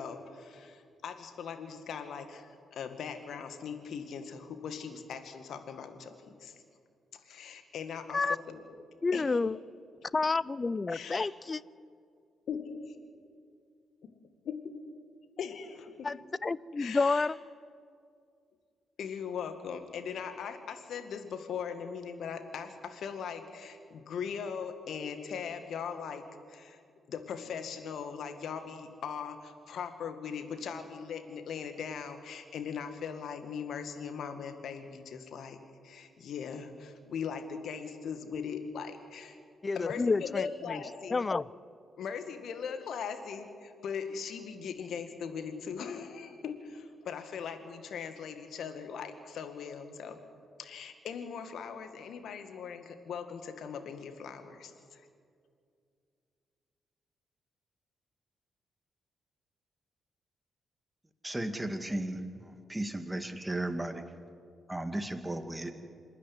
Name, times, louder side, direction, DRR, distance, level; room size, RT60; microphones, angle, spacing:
voice 1, 0.0-6.6 7.1-8.8 9.1-9.6 10.9-11.6 12.5-12.8 14.5-14.6 15.4-16.1 16.8-17.3 19.0-26.8 27.1-39.4 39.7-41.3 42.0-50.2 50.6-55.1, left 6 dB, 65° left, 7 dB, 1.9 m, -40 dB
voice 2, 9.0-9.6 10.1-11.6 16.0-17.4 39.6-40.8 41.1-41.4, left 3 dB, 35° left, 20 dB, 0.6 m, -29 dB
voice 3, 61.2-64.0 64.7-65.7, right 1 dB, 15° right, 7 dB, 2.2 m, -35 dB
26.5 x 11.0 x 9.7 m, 2.3 s
hypercardioid pair, 40°, 0 cm